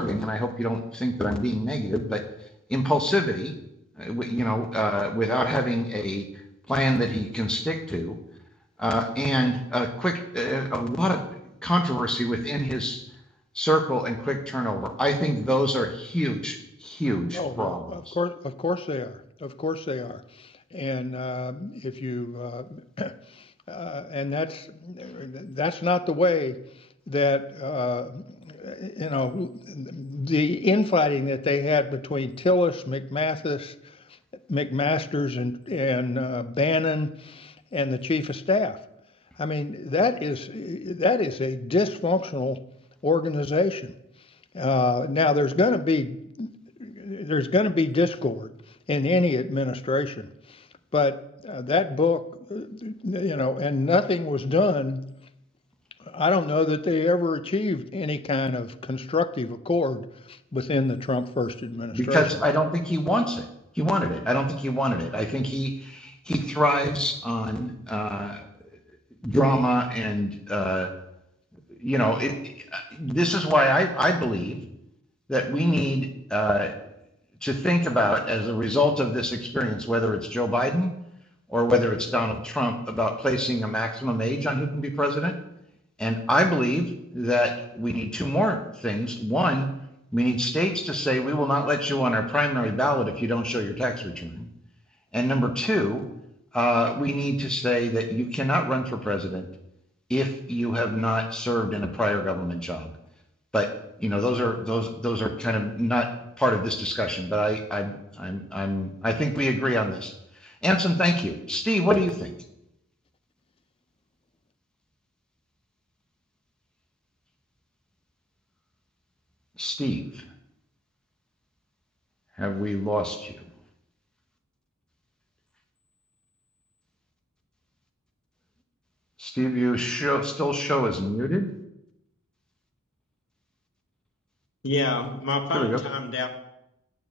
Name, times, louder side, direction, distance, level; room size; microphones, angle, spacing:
voice 1, 0.0-2.2 2.7-3.5 4.0-6.3 6.7-8.2 8.8-11.2 11.6-13.0 13.5-18.2 61.9-63.4 63.8-68.4 69.2-70.9 71.8-72.4 72.7-74.6 75.3-76.7 77.4-80.9 81.5-85.3 86.0-89.7 90.1-94.5 95.1-96.0 96.5-99.5 100.1-102.9 103.5-103.7 104.0-106.1 106.4-110.1 110.4-112.3 119.6-120.2 122.4-123.3 129.2-131.5 135.5-135.8, equal, 5° left, 0.8 m, -25 dB
voice 2, 17.3-26.6 27.1-33.7 34.5-38.8 39.4-42.6 43.0-43.9 44.5-46.5 46.8-48.5 48.9-50.6 50.9-52.2 52.5-55.1 56.0-62.3, left 3 dB, 25° left, 0.4 m, -26 dB
voice 3, 134.6-136.3, left 2 dB, 60° left, 1.3 m, -27 dB
8.7 x 7.1 x 7.8 m
head